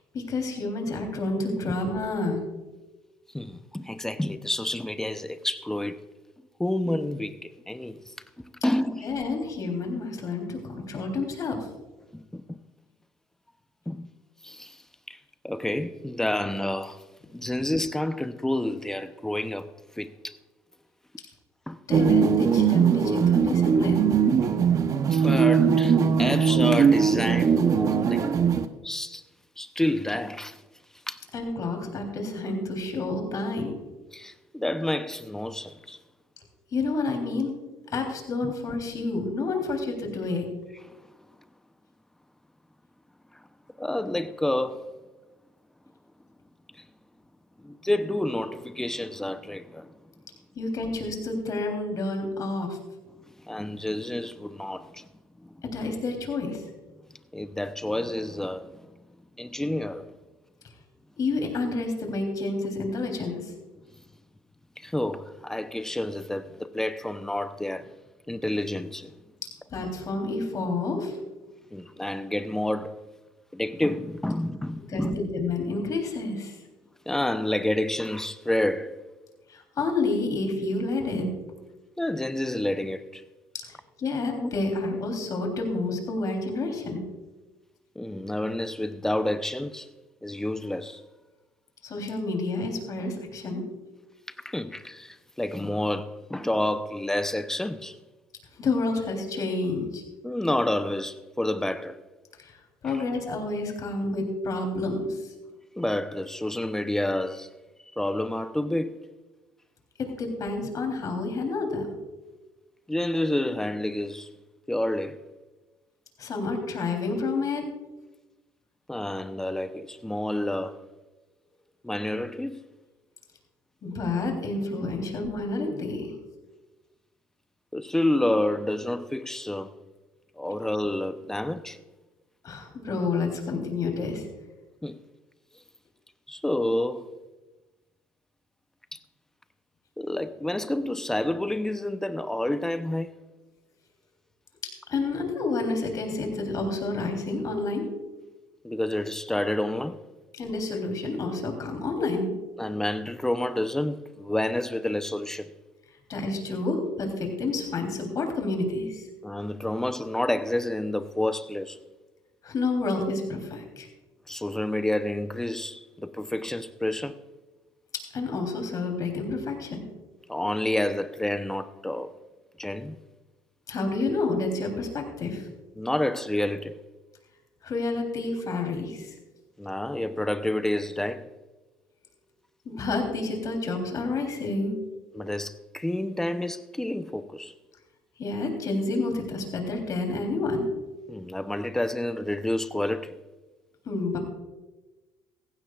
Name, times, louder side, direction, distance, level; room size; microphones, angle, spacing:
voice 1, 0.1-2.4 9.0-11.5 21.9-24.1 31.3-33.7 36.7-37.5 37.9-40.5 50.6-52.8 55.7-56.6 61.2-63.4 69.7-71.1 74.9-76.5 79.5-81.3 84.0-87.0 91.8-93.6 98.6-100.0 102.4-102.5 102.8-105.2 110.0-111.9 116.2-117.7 123.8-126.1 132.4-134.2 144.9-147.9 150.3-152.3 156.1-159.0 162.4-163.9 168.1-169.8 173.7-175.4 177.6-179.1 182.7-184.7 188.2-190.7 193.9-194.2, left 3 dB, 45° left, 3.6 m, -29 dB
voice 2, 3.3-6.0 6.6-9.1 12.1-12.6 13.9-14.1 14.4-14.8 15.1-15.2 15.4-17.0 17.3-19.7 20.0-20.3 21.7-21.8 25.1-28.2 28.8-29.2 29.6-30.6 31.1-31.2 34.1-36.0 38.4-38.5 43.3-43.4 43.8-44.9 46.7-46.9 47.6-50.0 53.4-55.1 55.4-55.6 57.3-59.0 59.4-60.1 64.8-67.9 68.3-69.1 71.7-73.0 73.5-75.2 77.1-79.0 82.0-83.2 84.3-84.5 88.0-89.9 90.2-91.0 94.4-98.0 100.2-102.0 102.8-103.4 105.8-107.5 108.0-109.0 112.9-114.3 114.7-115.2 118.9-120.8 121.8-122.7 127.7-129.7 130.4-131.8 134.8-135.0 136.3-137.1 138.9-139.0 140.0-143.1 148.6-150.0 152.6-155.5 159.2-161.8 164.3-167.2 170.3-172.1 172.6-173.0 175.8-176.8 179.6-181.3 185.1-187.5 191.1-193.2, left 1 dB, 5° left, 0.7 m, -29 dB
sound 1, 21.9-28.7, right 6 dB, 45° right, 0.9 m, -20 dB
16.0 x 15.5 x 2.5 m
supercardioid pair, 95°, 8 cm